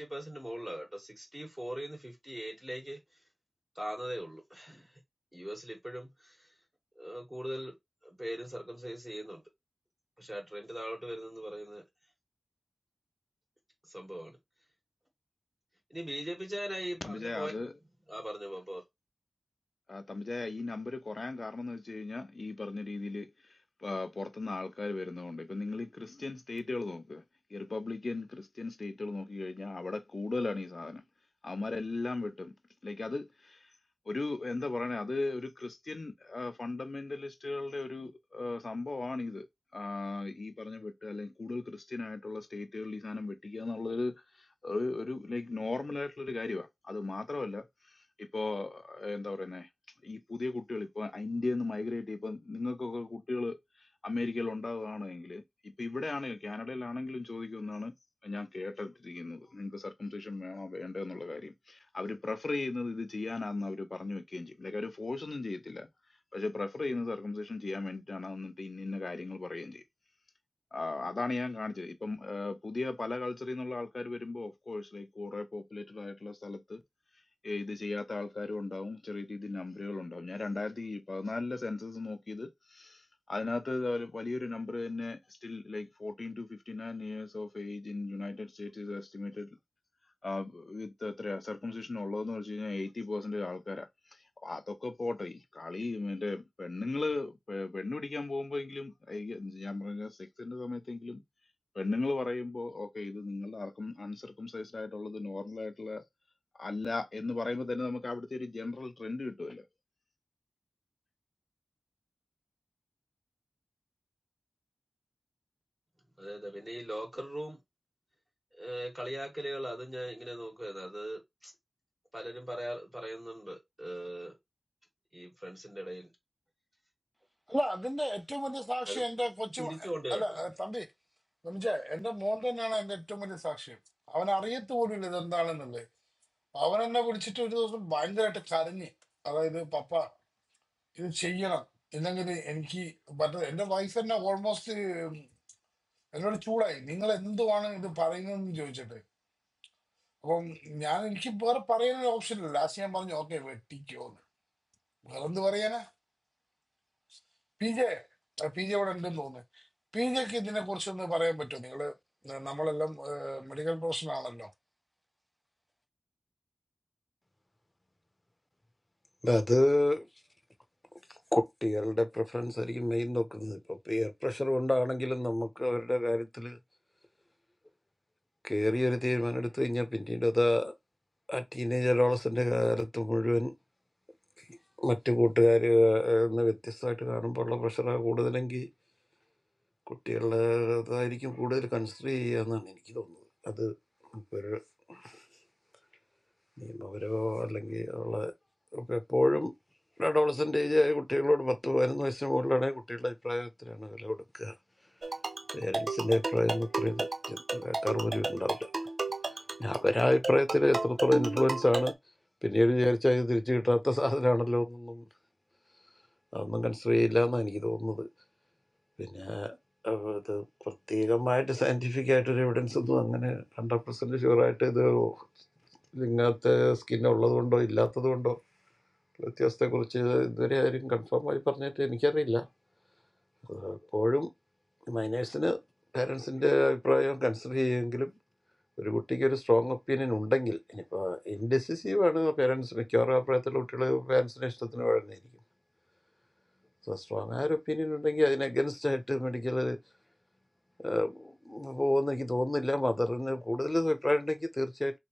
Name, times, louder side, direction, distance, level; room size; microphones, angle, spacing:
voice 1, 0.0-3.0 3.8-5.0 5.3-6.5 7.0-7.7 8.0-9.4 10.2-11.8 13.8-14.4 15.9-17.5 18.1-18.8 116.2-117.6 118.5-121.5 122.1-124.4 125.1-126.1 128.8-129.0 129.6-130.4, right 1 dB, 25° right, 1.7 m, -40 dB
voice 2, 17.0-17.7 19.9-23.3 23.8-27.2 27.5-31.0 31.4-32.5 32.8-33.7 34.1-39.5 39.7-44.2 44.6-47.7 48.2-49.7 50.0-53.6 54.0-57.9 58.2-65.9 66.3-69.8 70.7-76.8 77.4-89.5 90.2-93.9 94.4-101.2 101.7-106.0 106.6-109.7, left 3 dB, 70° left, 0.5 m, -37 dB
voice 3, 127.5-129.7 130.1-130.9 131.4-133.8 134.1-135.9 136.5-138.9 139.2-140.1 141.0-141.6 141.9-145.3 146.1-149.0 150.2-154.2 155.1-155.9 157.6-158.1 158.4-159.4 159.9-161.9 162.2-164.5, equal, 5° right, 0.5 m, -33 dB
voice 4, 169.2-170.1 171.3-176.6 178.4-180.7 181.3-183.5 184.5-188.7 190.1-193.1 193.4-193.7 194.1-194.6 194.9-195.2 196.6-198.3 198.7-199.5 200.0-204.5 205.5-208.7 209.6-212.0 212.4-215.0 216.3-218.1 219.0-219.6 219.8-225.2 225.9-228.4 229.2-232.5 233.5-234.3 234.9-235.6 235.9-238.2 238.8-245.2 246.9-249.8 250.8-254.9, left 1 dB, 25° left, 0.8 m, -28 dB
sound 1, 205.0-211.9, right 3 dB, 75° right, 0.4 m, -34 dB
3.2 x 3.1 x 3.0 m
wide cardioid pair, 55°, 0 cm